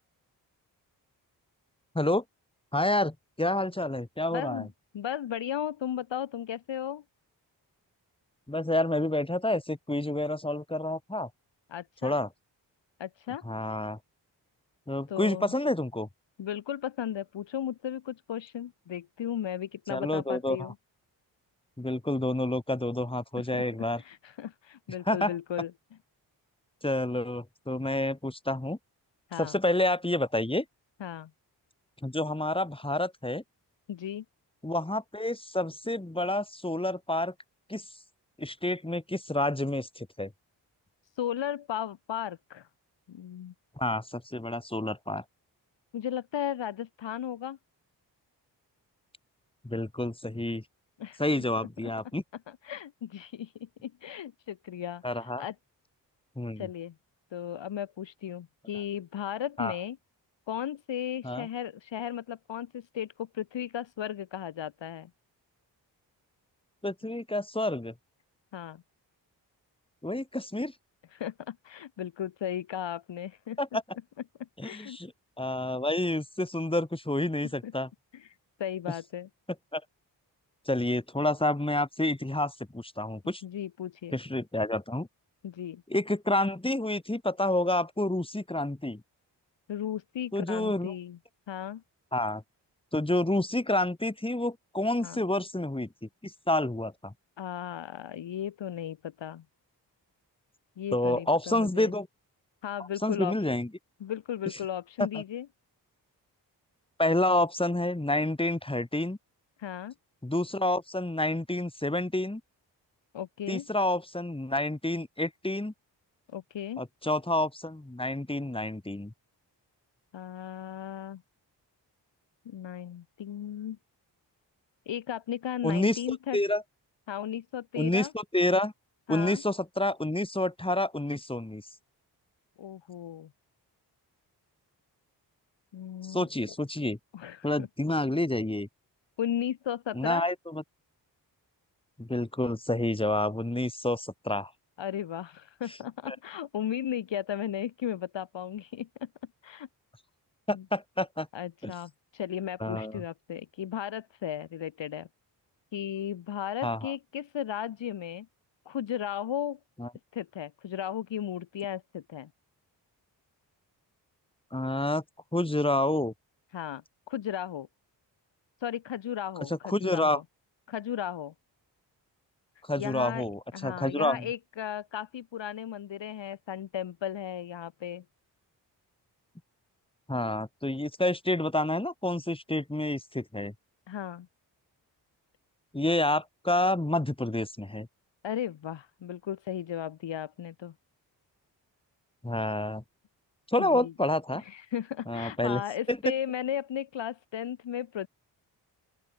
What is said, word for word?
Hello. हाँ यार, क्या हाल चाल है, क्या हो बस रहा है? बस बढ़िया हो। तुम बताओ, तुम कैसे हो? बस यार, मैं भी बैठा था ऐसे क्विज वगैरह सॉल्व कर रहा था अच्छा। थोड़ा। अच्छा। हाँ। तो तो क्विज पसंद है तुमको? बिल्कुल पसंद है, पूछो मुझसे भी कुछ क्वेश्चन, देखती हूँ मैं भी कितना चलो बता दो दो पाती हाँ, हूँ। बिल्कुल दोनों लोग का दो दो हाथ हो जाए एक बार। बिल्कुल बिल्कुल। चलो तो मैं पूछता हूँ। सबसे हाँ पहले आप ये बताइए, हाँ। जो हमारा भारत है जी। वहां पे सबसे बड़ा सोलर पार्क किस स्टेट में, किस राज्य में स्थित है? सोलर पाव पार्क। हम्म, हाँ, सबसे बड़ा सोलर पार्क। मुझे लगता है राजस्थान होगा। बिल्कुल सही। सही जवाब दिया आपने। जी, शुक्रिया। रहा। अच्छा, हम्म। चलिए, तो अब मैं पूछती हूँ कि भारत हाँ में कौन से हाँ। शहर शहर मतलब कौन से स्टेट को पृथ्वी का स्वर्ग कहा जाता है? पृथ्वी का स्वर्ग? हाँ। वही कश्मीर। बिल्कुल सही कहा आपने। आ, भाई इससे सुंदर कुछ हो ही नहीं सकता। सही बात है। चलिए थोड़ा सा अब मैं आपसे इतिहास से पूछता हूँ कुछ। जी पूछिए। हिस्ट्री पे आ जाता हूँ। जी। एक क्रांति हुई थी, पता होगा आपको, रूसी क्रांति। रूसी तो जो क्रांति। रू- हाँ हाँ, तो जो रूसी क्रांति थी वो कौन से हाँ। वर्ष में हुई थी, किस साल हुआ था? आ ये तो नहीं पता। ये तो तो नहीं पता ऑप्शंस दे मुझे। दो। हाँ ऑप्शंस बिल्कुल, भी मिल ऑप्शन। जाएंगे। बिल्कुल बिल्कुल, ऑप्शन दीजिए। पहला ऑप्शन है नाइनटीन थर्टीन। हाँ। दूसरा ऑप्शन नाइनटीन सेवनटीन। ओके। तीसरा ऑप्शन नाइनटीन एटीन। ओके। और चौथा ऑप्शन नाइनटीन नाइनटीन। आ नाइनटीन। एक आपने कहा नाइनटीन थर्ट। उन्नीस सौ तेरह, हाँ, उन्नीस सौ तेरह। उन्नीस सौ तेरह, हाँ। उन्नीस सौ सत्रह, उन्नीस सौ अठारह, उन्नीस सौ उन्नीस। ओहो। सोचिए सोचिए, थोड़ा दिमाग ले जाइए। उन्नीस सौ ना सत्रह। आए तो बत... बिल्कुल सही जवाब, उन्नीस सौ सत्रह। अरे वाह। उम्मीद नहीं किया था मैंने कि मैं बता पाऊंगी। अच्छा, चलिए मैं पूछती हाँ हूँ आपसे कि भारत से रिलेटेड है कि भारत हाँ हाँ के किस राज्य में खजुराहो हाँ। स्थित है, खजुराहो की मूर्तियां स्थित हैं? आ, खुजराहो। हाँ, खजुराहो। सॉरी, खजुराहो, अच्छा खुजरा, खजुराहो। खजुराहो। यहाँ, खजुराहो, अच्छा हाँ, यहाँ खजुराहो। एक अ, काफी पुराने मंदिरें हैं, सन टेम्पल है यहाँ पे। हाँ तो ये इसका स्टेट बताना है ना, कौन से स्टेट में स्थित है? हाँ। ये आपका मध्य प्रदेश में है। अरे वाह, बिल्कुल सही जवाब दिया आपने तो। हाँ, थोड़ा जी। बहुत पढ़ा था आ, पहले हाँ, इस से। पे मैंने अपने क्लास टेंथ में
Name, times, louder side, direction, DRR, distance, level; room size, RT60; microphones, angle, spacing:
voice 1, 2.7-4.7 8.5-11.3 12.0-12.3 13.4-14.0 14.9-16.1 19.9-20.7 21.8-24.0 25.1-25.3 26.8-28.8 29.4-30.6 32.0-33.4 34.6-37.3 37.7-37.8 38.4-40.3 43.8-45.2 49.6-50.6 51.2-52.2 55.0-55.4 56.4-56.7 59.6-59.7 61.2-61.5 66.8-67.9 70.0-70.7 73.6-73.8 74.6-75.1 75.4-77.9 79.7-79.8 80.7-83.4 84.1-85.1 85.9-89.0 90.3-90.9 92.1-92.4 92.9-97.1 100.9-102.1 103.0-103.7 105.1-105.2 107.0-109.2 110.2-112.4 113.5-115.7 116.8-119.1 125.6-126.0 126.3-126.6 127.8-128.7 129.1-131.6 136.0-137.0 137.4-138.7 139.9-140.6 142.0-144.5 146.1-146.2 150.5-151.3 151.6-151.7 152.6-153.0 156.6-156.9 159.8-159.9 164.5-165.0 165.3-166.1 169.5-170.2 172.7-174.3 180.1-183.5 185.7-187.9 192.2-192.8 193.5-194.4 195.1-195.6 195.9-196.0, left 1 dB, 10° left, 2.8 m, -29 dB
voice 2, 4.3-4.7 4.9-7.0 11.7-12.2 13.0-13.4 15.1-15.5 16.4-20.7 23.4-23.6 24.0-25.7 29.3-29.5 31.0-31.3 33.9-34.2 41.1-42.7 43.1-43.5 45.9-47.6 51.0-51.2 51.8-51.9 52.5-55.5 56.6-56.9 57.3-60.0 60.5-65.1 68.5-68.8 71.1-73.6 74.6-75.0 77.6-77.7 78.1-79.3 83.4-84.1 85.4-85.8 89.7-91.2 91.5-91.8 95.0-95.2 97.4-99.4 100.8-101.9 102.6-103.3 104.0-105.5 109.6-109.9 113.1-113.7 116.3-116.8 120.1-121.2 122.4-123.8 124.9-126.4 127.1-128.1 129.1-129.4 132.6-133.3 135.7-136.3 137.1-137.7 139.2-140.2 144.8-149.1 149.4-149.7 150.5-150.6 151.3-155.1 155.7-158.3 158.6-159.6 160.1-162.3 166.5-167.7 168.6-170.2 170.7-171.3 172.8-173.3 173.5-178.0 183.9-184.3 188.2-190.7 193.6-193.9 194.3-198.1, left 10 dB, 75° left, 1.6 m, -35 dB
open air
cardioid pair, 50°, 44 cm